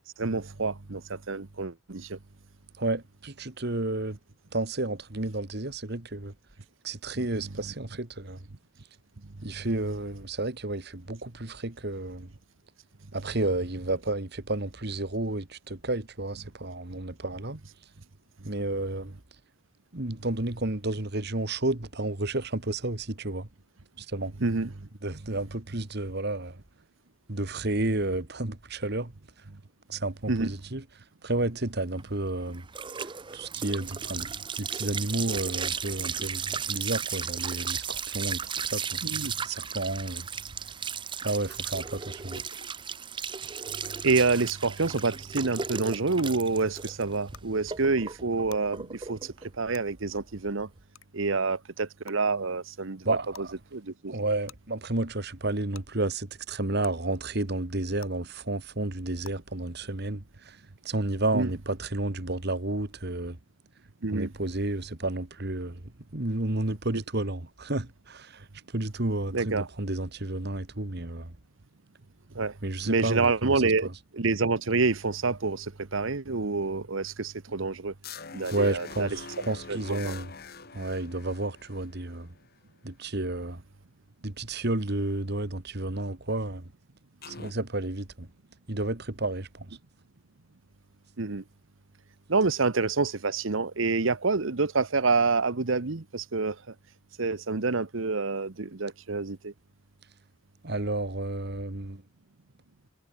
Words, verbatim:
extrêmement froid dans certaines conditions. Ouais, plus tu te t'insères entre guillemets dans le désert, c'est vrai que, que c'est très espacé en fait. euh, il fait, euh, c'est vrai qu'il ouais, il fait beaucoup plus frais que. Après, euh, il va pas, il fait pas non plus zéro et tu te cailles, tu vois, c'est pas, on n'en est pas là. Mais euh, étant donné qu'on est dans une région chaude, bah, on recherche un peu ça aussi, tu vois, justement. Mhm. De, de- un peu plus de, voilà, de frais, euh, pas beaucoup de chaleur. C'est un point Mhm. positif. Après, ouais, tu sais, t'as un peu euh, tout ce qui est des, enfin, des petits animaux euh, un peu, un peu bizarres, quoi, genre les, les scorpions et tout ça, quoi. Les serpents. euh. Ah ouais, faut faire un peu attention. Et euh, les scorpions sont pas-ils un peu dangereux ou, ou est-ce que ça va? Ou est-ce qu'il faut, euh, il faut se préparer avec des antivenins? Et euh, peut-être que là, euh, ça ne devrait pas Bah, poser de de soucis. ouais, après moi, tu vois, je suis pas allé non plus à cet extrême-là, à rentrer dans le désert, dans le fond, fond du désert pendant une semaine. Tu sais, on y va, on n'est Mhm. pas très loin du bord de la route, euh, on est Mhm. posé, euh, c'est pas non plus... euh, on n'en est pas du tout à là. Je suis pas du tout euh, en train de D'accord. prendre des antivenins et tout, mais, euh, Ouais. mais je sais Mais pas ouais, comment généralement, ça se les, passe. les aventuriers, ils font ça pour se préparer ou, ou est-ce que c'est trop dangereux d'aller Ouais, je euh, d'aller pense, je pense qu'ils ont... s'aventurer? Ouais, ils doivent avoir, tu vois, des, euh, des petits, euh, des petites fioles de, de, ouais, d'antivenin ou quoi. euh, C'est vrai que ça peut aller vite. Ouais. Ils doivent être préparés, je pense. Mhm. Non, mais c'est intéressant, c'est fascinant. Et il y a quoi d'autre à faire à Abu Dhabi? Parce que c'est- ça me donne un peu euh, de, de la curiosité. Alors, euh,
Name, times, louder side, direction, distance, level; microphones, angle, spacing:
voice 1, 0.2-2.2 24.4-24.7 30.3-30.5 39.0-39.3 44.0-50.7 51.1-53.2 53.7-54.1 61.3-61.5 64.0-64.3 69.3-69.7 72.3-72.5 72.8-77.9 78.3-79.1 79.7-80.1 91.2-91.4 92.3-96.6 97.2-99.5, right 3 dB, 75° right, 1.1 m, -27 dB
voice 2, 2.8-4.2 4.5-6.3 6.8-8.5 9.4-12.3 13.1-17.6 18.5-19.1 19.9-23.5 24.0-24.3 25.0-26.6 27.3-29.1 29.9-30.8 31.2-32.7 33.0-34.3 34.6-39.0 39.4-40.3 41.2-42.4 53.0-53.5 54.1-60.6 60.8-63.4 64.1-68.5 68.7-71.4 72.6-73.9 78.5-80.3 80.7-82.3 82.8-83.6 84.2-86.7 87.3-88.3 88.7-89.8 100.6-102.0, right 2 dB, 55° right, 2.0 m, -31 dB
sound 1, 31.7-50.8, right 7 dB, 25° right, 0.7 m, -35 dB
sound 2, 42.6-42.7 43.8-43.9 44.9-45.0 46.1-46.3 47.3-47.4 48.5-48.6 49.7-49.8 50.9-51.1 52.1-52.2 53.3-53.5 54.5-54.6 55.7-55.8 56.8-56.9 58.0-58.1 59.2-59.3, left 7 dB, 85° left, 3.3 m, -47 dB
sound 3, 78.0-82.5 87.2-87.5, left 4 dB, 50° left, 2.0 m, -44 dB
head